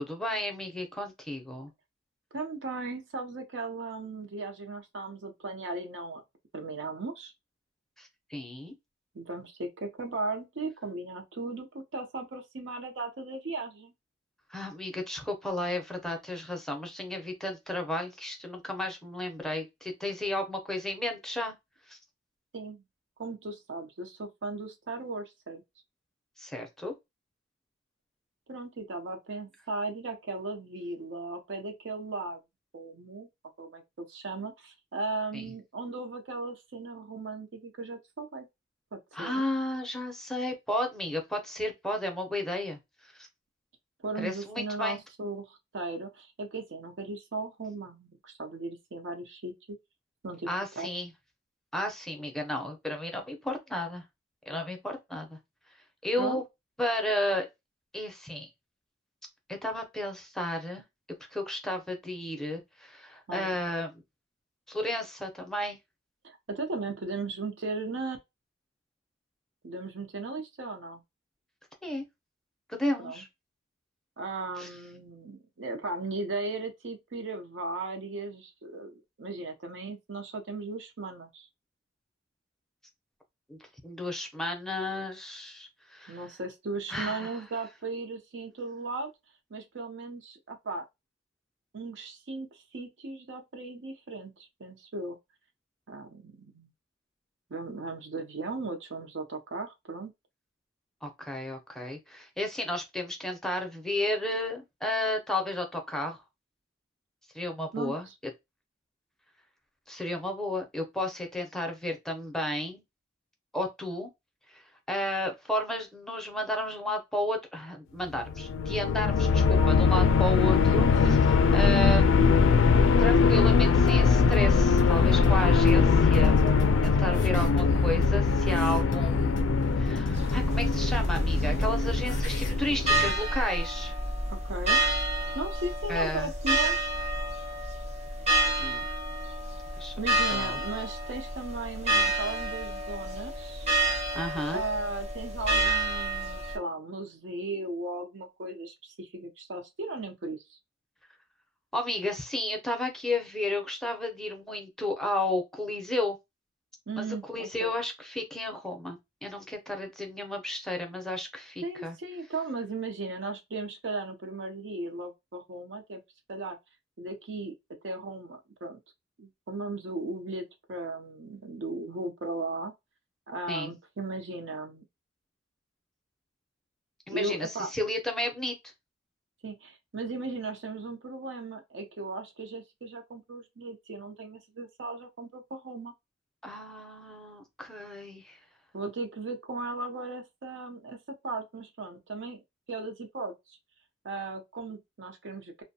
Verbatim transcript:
Tudo bem, amiga, e contigo? Também, sabes aquela hum, viagem que nós estávamos a planear e não terminamos? Sim. Vamos ter que acabar de combinar tudo porque está-se a aproximar a data da viagem. Ah, amiga, desculpa lá, é verdade, tens razão, mas tenho havido tanto trabalho que isto nunca mais me lembrei. Te- Tens aí alguma coisa em mente já? Sim, como tu sabes, eu sou fã do Star Wars, certo? Certo? Pronto, e estava a pensar ir àquela vila ao pé daquele lago, como, ou como é que ele se chama, Sim. hum, onde houve aquela cena romântica que eu já te falei. Pode ser? Ah, já sei. Pode, amiga, pode ser, pode, é uma boa ideia. Pormos Parece assim no muito bem. nosso roteiro. É porque assim, eu não quero ir só a Roma. Eu gostava de ir assim a vários sítios, se não te Ah, importares. sim. Ah, sim, amiga, não, para mim não me importa nada. Eu não me importo nada. Pronto, Eu, para. É assim, eu estava a pensar, eu- porque eu gostava de ir. onde? a Florença também. Até também podemos meter na, podemos meter na lista ou não? Sim, Pronto. podemos. Ahm, epá, a minha ideia era tipo ir a várias. eh, Imagina, também nós só temos duas semanas. Duas semanas. Não sei se duas semanas dá para ir assim a todo lado, mas pelo menos, opá, uns cinco sítios dá para ir diferentes, penso eu. Ahm, Vam- Vamos de avião, outros vamos de autocarro, pronto. Ok, ok. É assim, nós podemos tentar ver, eh, talvez autocarro. Seria uma boa. Pronto. Eu- seria uma boa. Eu posso é tentar ver também, ou tu, eh, formas de nos mandarmos de um lado para o outro. Mandarmos. De andarmos, desculpa, de um lado para o outro, eh, tranquilamente, sem stress. Talvez com a agência, tentar ver alguma coisa, se há algum. Ai, como é que se chama, amiga? Aquelas agências tipo turísticas locais. Ok. Não, sim, sim, não Ah, parece mal. hum, deixa-me Imagina, só. mas tens também, imagina, para além das zonas, Aham. ah, tens algum, sei lá, museu ou alguma coisa específica que estás a assistir ou nem por isso? Oh, amiga, sim, eu estava aqui a ver. Eu gostava de ir muito ao Coliseu, mas o Hum, Coliseu eu ok. acho que fica em Roma. Eu não quero estar a dizer nenhuma besteira, mas acho que Sim, fica. sim, então, mas imagina, nós podemos, se calhar, no primeiro dia ir logo para Roma, até porque, se calhar, daqui até Roma, pronto, compramos o, o bilhete para, do voo para lá, ah, Sim. porque imagina, eu, Imagina, epá, Sicília também é bonito. sim, mas imagina, nós temos um problema, é que eu acho que a Jéssica já comprou os bilhetes e eu não tenho a certeza se ela já comprou para Roma. Ah, ok. Vou ter que ver com ela agora essa, essa parte, mas pronto, também, pior das hipóteses, ah, como nós queremos ver.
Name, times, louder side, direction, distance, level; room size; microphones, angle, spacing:
voice 1, 0.0-1.7 8.0-8.7 14.5-21.5 21.9-22.0 26.4-26.9 35.3-35.4 39.1-42.8 44.2-45.0 50.5-51.1 51.7-54.0 54.5-55.4 56.0-56.4 56.8-57.5 57.9-58.5 59.5-60.8 61.3-63.9 64.7-65.8 71.8-72.0 72.7-73.3 74.6-74.7 83.5-83.6 83.8-86.2 86.9-87.4 101.0-106.2 107.3-108.1 109.9-112.8 113.5-114.1 114.5-114.6 114.9-120.9 121.5-122.4 123.0-126.4 126.8-129.3 129.8-133.9 135.9-136.3 138.6-138.9 139.8-139.9 140.3-140.6 144.1-144.6 151.7-156.2 157.0-157.1 157.3-162.0 173.5-173.7 177.1-177.5 177.7-178.5 186.4-188.4, left 1 dB, 5° left, 0.5 m, -33 dB
voice 2, 2.3-6.2 6.5-7.3 9.1-13.9 22.5-22.8 23.2-25.6 28.5-32.4 32.7-33.3 33.6-38.5 38.9-39.5 44.0-49.8 50.2-51.0 56.2-56.4 63.3-63.6 66.2-68.2 69.6-71.0 73.0-73.2 74.2-78.9 79.2-81.5 86.1-89.1 89.5-90.9 91.7-95.2 95.9-96.7 97.5-100.1 107.7-108.1 120.8-121.2 134.3-134.8 135.3-136.8 140.0-143.7 144.5-150.6 156.9-157.7 161.6-166.0 166.3-166.6 167.0-167.5 167.8-168.8 169.2-172.7 173.3-174.8 177.1-177.7 179.4-185.9 188.7-192.4 192.7-193.6 194.0-195.6, right 3 dB, 70° right, 0.6 m, -37 dB
sound 1, 118.2-133.1, left 5 dB, 80° left, 0.3 m, -22 dB
sound 2, 123.9-132.6, left 1 dB, 45° left, 0.6 m, -39 dB
sound 3, 130.1-146.6, right 1 dB, 35° right, 0.7 m, -29 dB
2.5 x 2.1 x 2.7 m
head